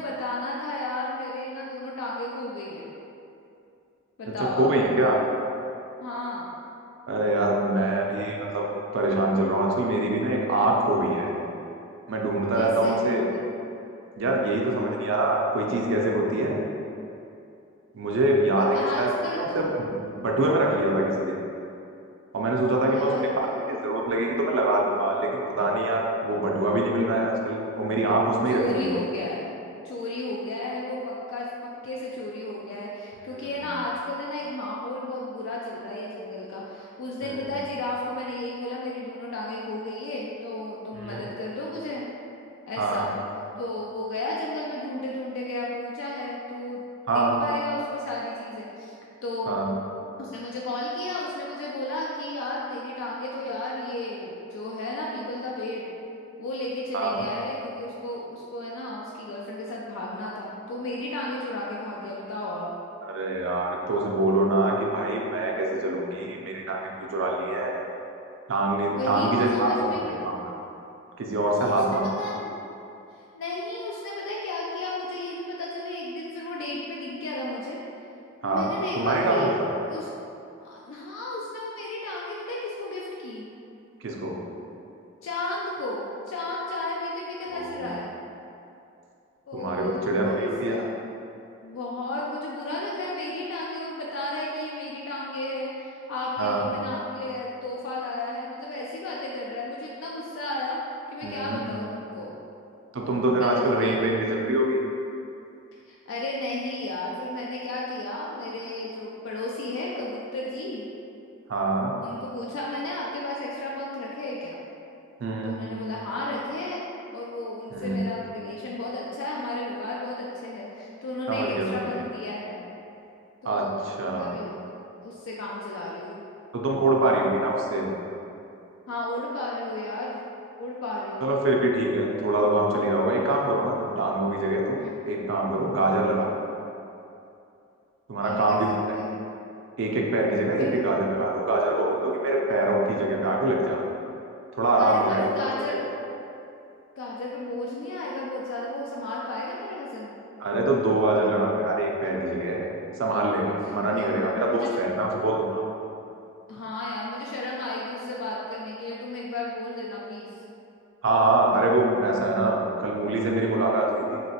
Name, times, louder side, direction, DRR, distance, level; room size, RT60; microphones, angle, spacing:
voice 1, 0.0-2.9 4.2-4.7 6.0-6.6 12.5-13.0 18.5-19.7 22.8-23.5 28.5-29.6 29.8-31.5 31.8-42.1 42.7-43.1 43.6-46.8 47.1-49.0 49.2-49.6 50.2-55.9 56.4-62.7 68.9-70.2 71.5-72.6 73.3-77.8 78.4-79.5 79.9-80.1 80.6-83.5 85.2-88.1 89.5-91.1 91.6-102.3 103.4-104.3 105.9-110.9 112.0-114.6 115.4-122.7 123.4-123.8 124.1-124.6 125.0-126.2 128.9-130.2 130.6-131.3 134.8-135.0 138.1-139.1 140.6-140.8 144.8-145.9 147.0-150.1 153.6-154.7 156.5-160.3, left 2 dB, 70° left, -3 dB, 0.3 m, -33 dB
voice 2, 4.3-5.3 7.1-8.7 8.9-11.3 12.1-13.3 14.2-16.6 17.9-19.1 19.4-21.4 22.3-23.3 23.7-28.9 33.6-33.7 37.2-37.4 41.0-41.2 42.8-43.1 47.1-47.4 49.5-49.7 56.9-57.3 63.0-67.8 68.5-70.4 71.2-72.0 78.4-79.7 84.0-84.4 87.5-87.9 89.5-90.8 96.4-96.7 101.2-101.6 102.9-104.8 111.5-112.0 115.2-115.6 117.7-118.0 121.3-121.9 123.4-124.4 126.5-127.9 131.2-136.3 138.1-138.7 139.8-143.8 144.5-145.3 145.6-145.7 150.4-152.7 153.0-155.6 161.0-164.2, right 2 dB, 70° right, 0 dB, 0.4 m, -24 dB
3.0 x 2.8 x 2.8 m, 2.6 s
head